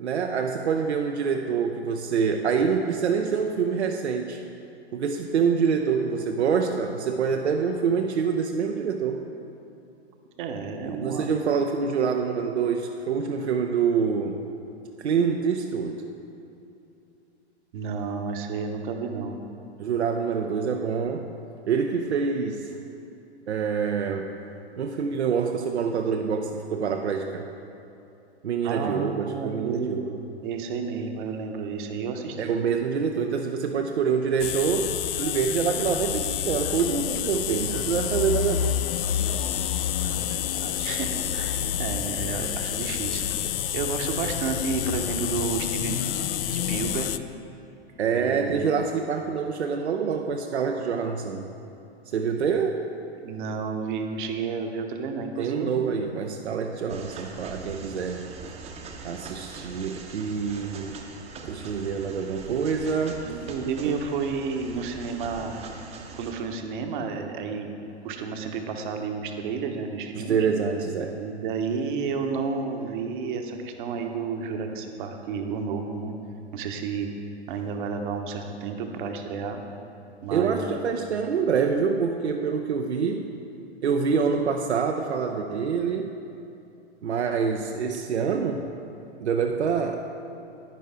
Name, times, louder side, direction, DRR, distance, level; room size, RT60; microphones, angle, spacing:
voice 1, 0.0-4.4 4.9-9.2 10.8-14.4 15.0-16.1 19.8-21.3 21.7-22.8 23.5-24.3 24.8-27.5 28.4-30.1 32.4-38.8 48.0-51.5 52.1-52.8 55.4-58.3 59.0-61.0 61.4-63.3 70.1-71.2 80.3-83.3 83.8-86.1 87.0-88.8 89.2-90.0, right 6 dB, 75° right, 3 dB, 0.6 m, -26 dB
voice 2, 10.4-11.3 17.7-19.4 28.6-30.0 30.4-32.6 40.0-40.3 40.5-43.2 43.7-46.2 46.5-47.1 48.1-48.6 53.2-55.9 63.2-65.6 66.2-67.7 68.0-70.5 71.2-76.1 76.5-77.1 77.5-79.6 80.2-80.7, right 5 dB, 50° right, 4 dB, 1.0 m, -31 dB
sound 1, 34.4-47.2, left 10 dB, 60° left, 0.4 m, -28 dB
sound 2, 56.9-66.3, right 4 dB, 20° right, 0.8 m, -42 dB
10.0 x 10.0 x 3.7 m, 2.8 s
figure-of-eight pair, 100°, 34 cm